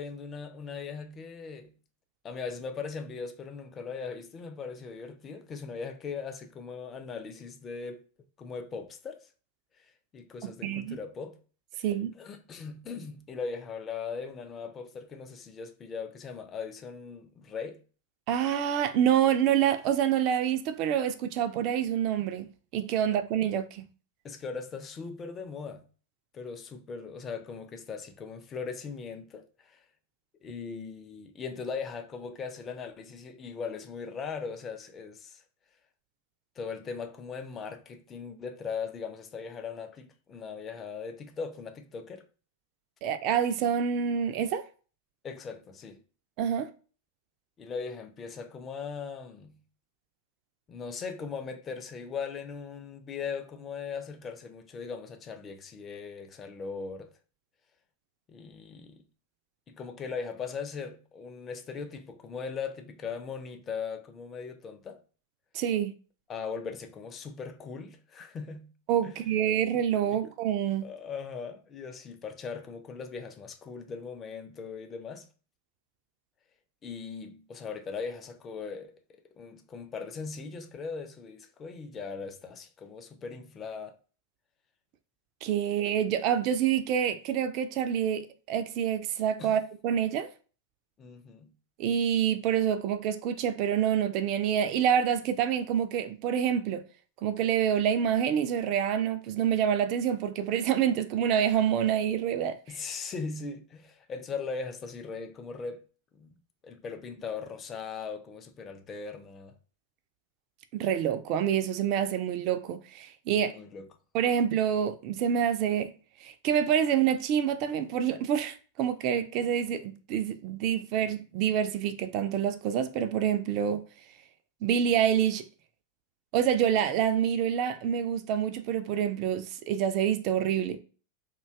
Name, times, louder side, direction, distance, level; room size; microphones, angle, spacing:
voice 1, 0.0-1.7 2.2-8.0 8.4-9.3 9.8-11.4 11.7-11.8 12.2-17.8 24.2-25.9 26.3-29.8 30.4-35.4 36.6-42.3 45.2-46.0 47.6-49.6 50.7-57.1 58.3-59.1 59.7-65.0 66.3-68.7 69.0-69.2 70.1-70.2 70.8-75.3 76.8-78.9 79.4-84.0 89.4-89.6 91.0-91.5 102.7-105.8 106.1-106.4 106.6-109.5 113.3-113.9, left 5 dB, 25° left, 0.4 m, -39 dB
voice 2, 10.4-11.0 11.8-12.2 18.3-23.8 43.0-44.6 46.4-46.7 65.5-65.9 68.9-70.9 85.4-88.2 88.5-90.3 91.8-96.8 97.2-102.8 110.7-113.5 114.1-115.9 116.2-123.8 124.6-125.4 126.3-130.8, right 9 dB, 40° right, 0.3 m, -27 dB
2.5 x 2.3 x 3.3 m
figure-of-eight pair, 90°, 0 cm